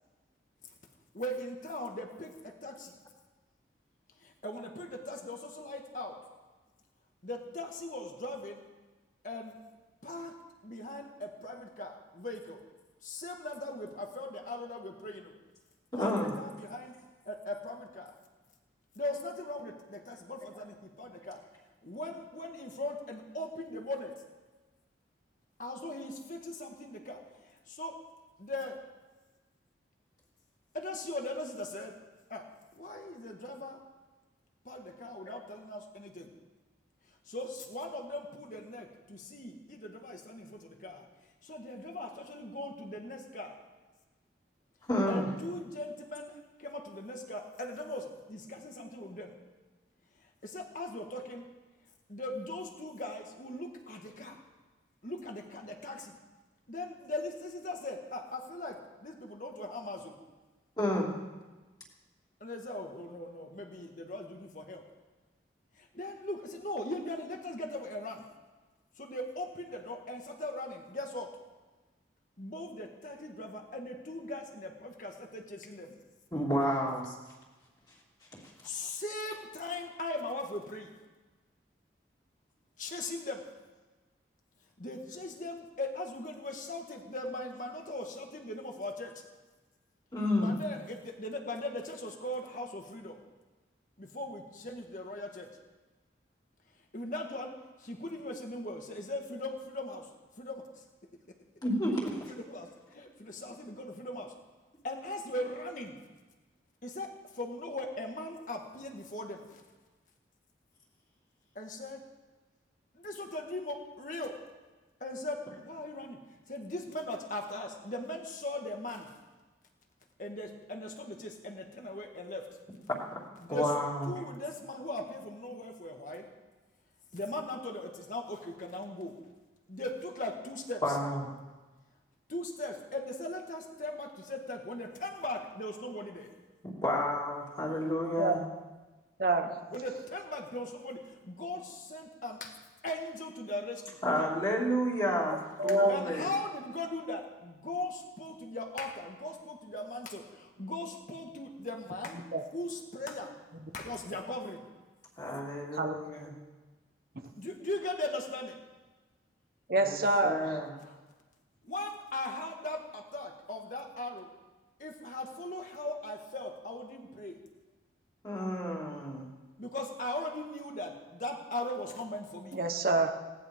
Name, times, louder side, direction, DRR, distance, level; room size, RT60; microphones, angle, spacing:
voice 1, 1.1-3.0 4.2-6.2 7.2-8.6 9.2-9.6 10.0-12.6 13.0-15.3 15.9-16.9 17.3-18.2 19.0-21.4 21.8-24.2 25.6-28.0 28.4-28.8 30.7-31.9 32.3-32.5 32.7-33.8 34.7-36.3 37.3-41.1 41.4-43.6 45.1-49.4 50.4-51.5 52.1-54.4 55.0-56.2 56.7-60.2 62.4-64.8 65.8-68.3 69.0-71.3 72.4-75.9 78.6-80.9 82.8-83.5 84.8-89.1 90.4-93.2 94.0-95.5 96.9-100.1 100.4-100.6 102.3-104.3 104.8-106.0 106.8-109.6 111.6-112.0 112.9-114.4 115.0-116.2 116.5-119.1 120.2-122.5 123.4-123.7 124.1-126.3 127.1-129.2 129.7-131.0 132.3-136.3 139.7-144.0 145.7-152.3 152.5-153.3 153.7-154.7 157.4-158.6 160.8-161.0 161.6-164.3 164.8-167.4 169.6-172.6, left 1 dB, 45° left, 3 dB, 1.8 m, -39 dB
voice 2, 15.9-16.3 44.9-45.3 60.8-61.1 76.3-77.1 90.1-90.5 101.6-102.3 123.5-124.2 130.8-131.2 136.6-138.4 144.0-146.3 155.2-156.3 159.8-160.7 168.2-169.3, equal, 25° left, -4 dB, 3.0 m, -31 dB
voice 3, 139.2-139.6 145.6-145.9 152.3-152.4 155.7-156.0 157.2-157.3 159.7-160.6 172.5-173.1, right 2 dB, 55° right, 5 dB, 1.2 m, -27 dB
19.0 x 18.0 x 3.8 m, 1.2 s
head